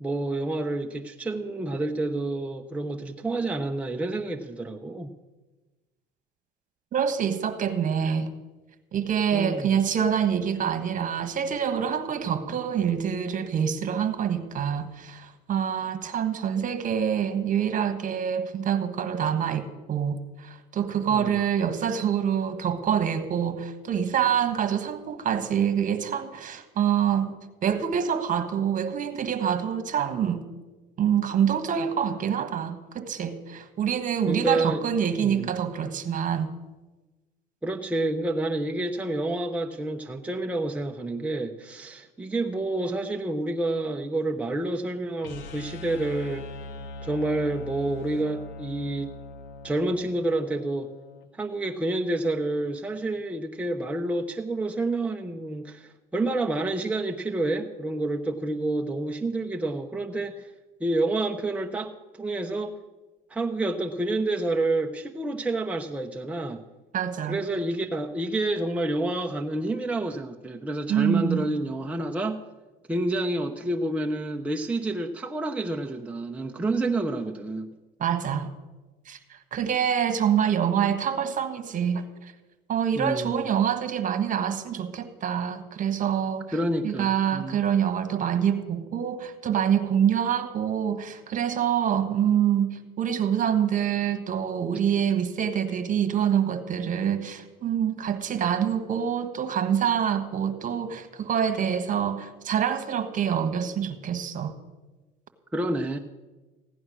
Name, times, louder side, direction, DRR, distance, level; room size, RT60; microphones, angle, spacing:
voice 1, 0.0-5.1 9.3-9.8 21.1-21.3 34.3-34.8 35.2-35.5 37.6-46.5 47.0-49.1 49.6-50.9 51.3-60.5 60.8-62.8 63.3-66.6 67.3-72.4 72.9-77.7 83.0-83.5 86.5-87.6 105.5-106.0, right 2 dB, 5° right, 2 dB, 0.9 m, -29 dB
voice 2, 6.9-8.3 8.9-27.4 27.6-30.4 31.0-36.5 66.9-67.4 70.9-71.4 78.0-78.5 79.0-82.3 82.7-86.6 86.8-104.5, right 8 dB, 40° right, 11 dB, 1.6 m, -26 dB
sound 1, 45.2-51.3, left 2 dB, 65° left, 1.4 m, -41 dB
16.0 x 11.0 x 6.3 m, 1.2 s
supercardioid pair, 95°, 20 cm